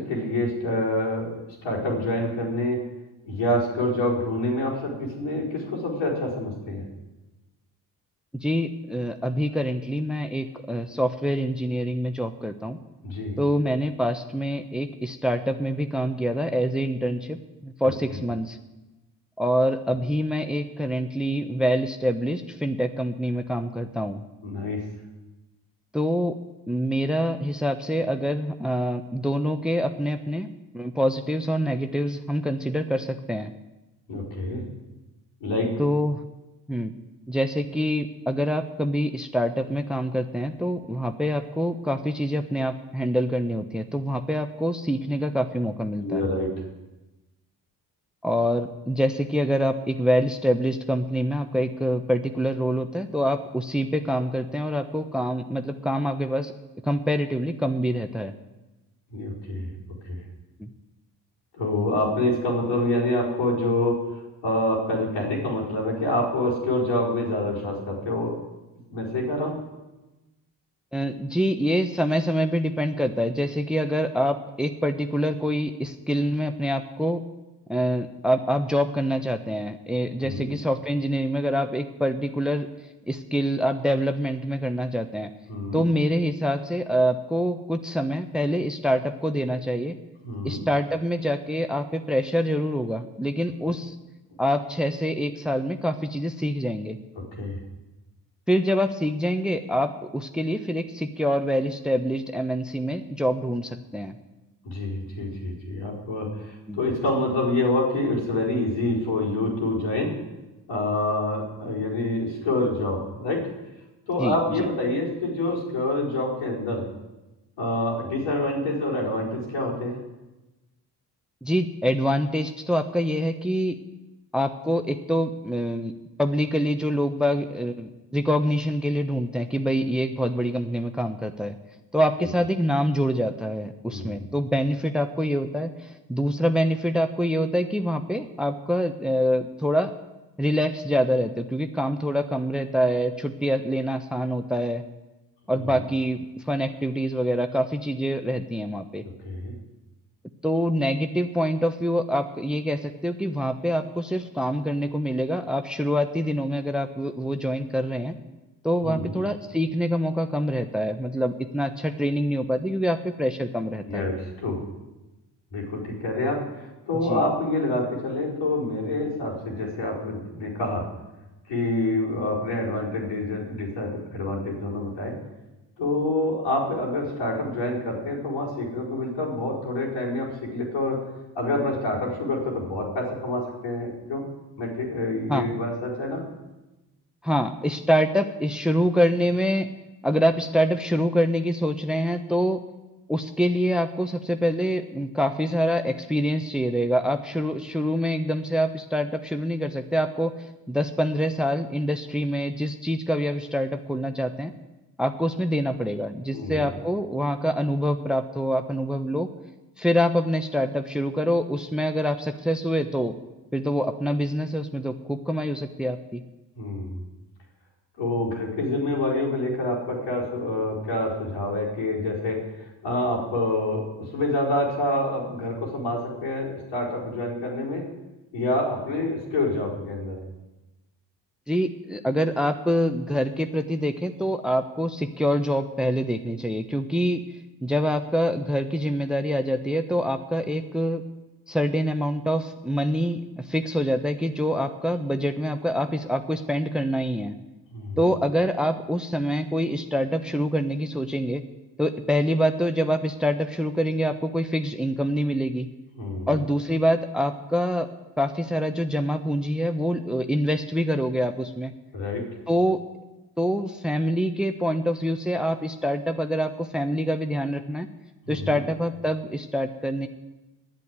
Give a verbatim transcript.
के लिए स्ट स्टार्टअप जॉइन करने या सिक्योर जॉब ढूँढने में आप सब किसमें किसको सबसे अच्छा समझते हैं? जी अ, अभी करेंटली मैं एक अ, सॉफ्टवेयर इंजीनियरिंग में जॉब करता जी, हूँ। तो मैंने पास्ट में एक स्टार्टअप में भी काम किया था as a internship for okay, six months और अभी मैं एक currently well established fintech company में काम करता हूँ। नाइस, तो मेरा हिसाब से अगर अ, दोनों के अपने-अपने पॉजिटिव्स और नेगेटिव्स हम कंसीडर कर सकते हैं। ओके, लाइक तो हुँ, जैसे कि अगर आप कभी स्टार्टअप में काम करते हैं, तो वहाँ पे आपको काफ़ी चीज़ें अपने आप हैंडल करनी होती हैं, तो वहाँ पे आपको सीखने का काफ़ी मौका मिलता यू है। आर राइट, और जैसे कि अगर आप एक वेल एस्टेब्लिश्ड कंपनी में आपका एक पर्टिकुलर रोल होता है, तो आप उसी पे काम करते हैं और आपको काम मतलब काम आपके पास कंपैरेटिवली कम भी रहता है। Okay, okay. हुँ, तो आपने इसका मतलब यानी आपको जो अ, आपका जो कहने का मतलब है कि आप सिक्योर जॉब में ज़्यादा विश्वास करते हो, मैं सही कह रहा हूँ? अ, जी, ये समय-समय पे डिपेंड करता है। जैसे कि अगर आप एक पर्टिकुलर कोई स्किल में अपने आप को अ, आप आप जॉब करना चाहते हैं। ए जैसे कि हुँ, सॉफ्टवेयर इंजीनियरिंग में अगर आप एक पर्टिकुलर स्किल आप डेवलपमेंट में करना चाहते हैं, तो हुँ, मेरे हिसाब से आपको कुछ समय पहले स्टार्टअप को देना चाहिए। हुँ, स्टार्टअप में जाके आप पे प्रेशर ज़रूर होगा, लेकिन उस आप छह से एक साल में काफ़ी चीज़ें सीख जाएँगे। ओके, फिर जब आप सीख जाएँगे, आप उसके लिए फिर एक सिक्योर वेल एस्टेब्लिश्ड एमएनसी में जॉब ढूँढ सकते हैं। जी, जी, जी, जी। आप हुँ। तो इसका मतलब ये हुआ कि it's very easy for you to join अ, यानी सिक्योर जॉब, राइट? तो जी, आप ये जी। बताइए कि जो सिक्योर जॉब के अंदर अ, डिसएडवांटेज और एडवांटेज क्या होते हैं? जी, एडवांटेज तो आपका ये है कि आपको एक तो अ, पब्लिकली जो लोग-बाग अ, रिकॉग्निशन के लिए ढूँढते हैं कि भई ये एक बहुत बड़ी कंपनी में काम करता है, तो आपके हुँ, साथ एक नाम जुड़ जाता है उसमें, हुँ, तो बेनिफिट आपको ये होता है। दूसरा बेनिफिट आपको ये होता है कि वहाँ पे आपका अ, थोड़ा रिलैक्स ज़्यादा रहते हो क्योंकि काम थोड़ा कम रहता है, छुट्टियाँ लेना आसान होता है और हुँ, बाकी फन एक्टिविटीज़ वगैरह काफ़ी चीज़ें रहती हैं वहाँ पे। ओके, तो नेगेटिव पॉइंट ऑफ व्यू आप ये कह सकते हो कि वहाँ पे आपको सिर्फ़ काम करने को मिलेगा। आप शुरुआती दिनों में अगर आप वो वो जॉइन कर रहे हैं, तो वहाँ पे हुँ, थोड़ा सीखने का मौका कम रहता है। मतलब इतना अच्छा ट्रेनिंग नहीं हो पाती क्योंकि आप पे प्रेशर कम रहता है। Yes, true. बिल्कुल ठीक कह रहे हैं आप। तो जी। आप ये लगा के चलें तो मेरे हिसाब से जैसे आपने ने कहा कि आपने एडवांटेज डिज डिसएडवांटेज दोनों बताए। तो आप अगर स्टार्टअप जॉइन करते हैं तो वहाँ सीखने को मिलता है, बहुत थोड़े टाइम में आप सीख लेते हो और अगर अपना स्टार्टअप शुरू करते हो तो बहुत पैसा कमा सकते हैं। क्यों? मैं ठी अ, हाँ। ये बात सच है ना? हाँ, स्टार्टअप शुरू करने में अगर आप स्टार्टअप शुरू करने की सोच रहे हैं, तो उसके लिए आपको सबसे पहले उम, काफ़ी सारा एक्सपीरियंस चाहिए रहेगा। आप शुरू शुरू में एकदम से आप स्टार्टअप शुरू नहीं कर सकते। आपको दस पंद्रह साल इंडस्ट्री में जिस चीज़ का भी आप स्टार्टअप खोलना चाहते हैं, आपको उसमें देना पड़ेगा, जिससे जी, आपको वहाँ का अनुभव प्राप्त हो, आप अनुभव लो, फिर आप अपना स्टार्टअप शुरू करो। उसमें अगर आप सक्सेस हुए, तो फिर तो वो अपना बिज़नेस है, उसमें तो खूब कमाई हो सकती है आपकी। हुँ। तो घर की ज़िम्मेवारियों को लेकर आपका क्या सु अ, क्या सुझाव है कि जैसे अ, आप अ, उसमें ज़्यादा अच्छा आप घर को सँभाल सकते हैं स्टार्टअप जॉइन करने में या अपने सिक्योर जॉब के अंदर? जी, अगर आप घर के प्रति देखें तो आपको सिक्योर जॉब पहले देखनी चाहिए क्योंकि जब आपका घर की ज़िम्मेदारी आ जाती है तो आपका एक certain amount of money fix हो जाता है कि जो आपका बजट में आपका आप इस आपको स्पेंड करना ही है। तो हुँ, अगर आप उस समय कोई स्टार्टअप शुरू करने की सोचेंगे, तो पहली बात तो जब आप स्टार्टअप शुरू करेंगे आपको कोई फिक्स्ड इनकम नहीं मिलेगी। और हुँ, दूसरी बात आपका काफ़ी सारा जो जमा पूँजी है वो अ, इन्वेस्ट भी करोगे आप उसमें। राइट। तो तो फैमिली के पॉइंट ऑफ व्यू से आप स्टार्टअप अगर आपको फैमिली का भी ध्यान रखना है, तो हुँ, स्टार्टअप आप तब स्टार्ट करने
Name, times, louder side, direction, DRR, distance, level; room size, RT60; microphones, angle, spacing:
voice 1, 0.0-2.8 3.2-6.8 13.0-13.3 17.8-17.9 24.4-24.8 34.1-34.6 35.4-35.7 46.0-46.5 59.1-59.7 60.1-60.2 61.6-64.0 64.4-68.3 68.9-69.6 80.2-80.5 85.5-85.8 90.2-90.6 97.2-97.6 104.6-110.1 110.7-113.4 114.1-116.8 117.6-119.9 132.2-132.3 133.9-134.2 145.6-145.8 149.2-149.5 158.8-159.2 163.8-164.6 165.5-170.9 171.5-175.1 175.8-181.0 181.3-184.2 184.6-186.2 206.3-206.7 216.6-216.9 218.0-222.4 222.8-227.8 228.3-230.2 247.7-248.1 256.0-256.4 261.9-262.2 268.3-268.6, left 1 dB, 75° left, -4 dB, 4.9 m, -27 dB
voice 2, 8.4-12.8 13.4-17.4 17.6-18.6 19.4-24.2 25.9-26.3 26.7-30.5 30.7-33.5 35.8-36.2 36.7-36.9 37.3-46.2 48.2-56.5 56.8-58.3 60.6-60.7 70.9-77.2 77.7-82.7 83.1-85.3 85.7-89.9 90.4-93.9 94.4-97.0 98.5-104.1 106.7-106.8 114.2-114.7 121.4-123.7 124.3-125.9 126.2-131.5 131.9-139.9 140.4-144.8 145.5-149.0 150.4-158.2 158.6-164.1 167.1-167.2 185.3-185.5 187.2-189.7 190.0-192.6 193.1-200.3 200.7-204.5 205.0-209.3 209.8-213.1 213.5-216.2 231.5-237.2 237.6-241.0 241.5-247.3 248.0-251.4 251.8-255.7 256.3-257.9 258.2-261.7 262.5-262.8 263.4-267.9 268.3-270.1, equal, ahead, 8 dB, 1.1 m, -25 dB
10.5 x 8.3 x 9.6 m, 1.0 s
hypercardioid pair, 45°, 49 cm